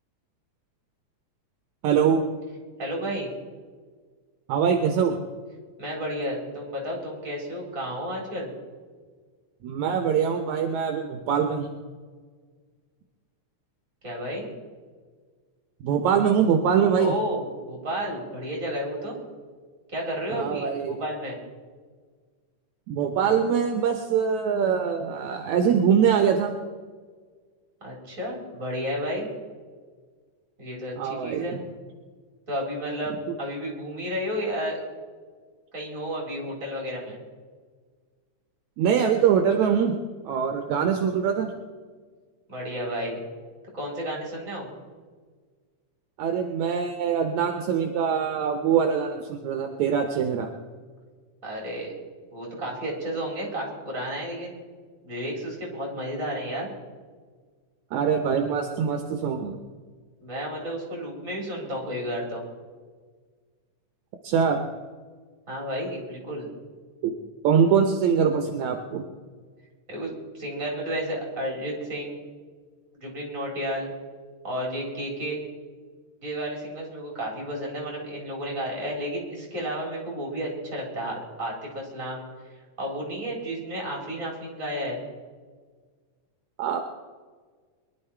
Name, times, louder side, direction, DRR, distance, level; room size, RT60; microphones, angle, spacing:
voice 1, 1.8-2.2 4.5-5.2 9.6-11.8 15.8-17.1 20.3-21.0 22.9-26.5 31.0-31.6 38.8-40.0 40.3-41.5 46.2-50.5 57.9-59.6 64.2-64.6 67.0-67.1 67.4-69.0 86.6-86.8, right 7 dB, 70° right, 5 dB, 2.3 m, -23 dB
voice 2, 2.8-3.3 5.8-8.5 14.0-14.5 17.0-19.2 19.9-21.4 27.8-29.3 30.6-31.6 32.5-34.8 35.7-37.2 42.5-43.2 43.7-44.7 51.4-51.9 52.3-54.5 55.0-56.7 60.2-62.4 65.5-66.5 69.9-72.1 73.0-73.9 74.4-75.4 76.2-82.2 82.8-85.0, equal, 25° right, -1 dB, 4.7 m, -32 dB
22.5 x 12.0 x 4.5 m, 1.5 s
omnidirectional pair, 3.5 m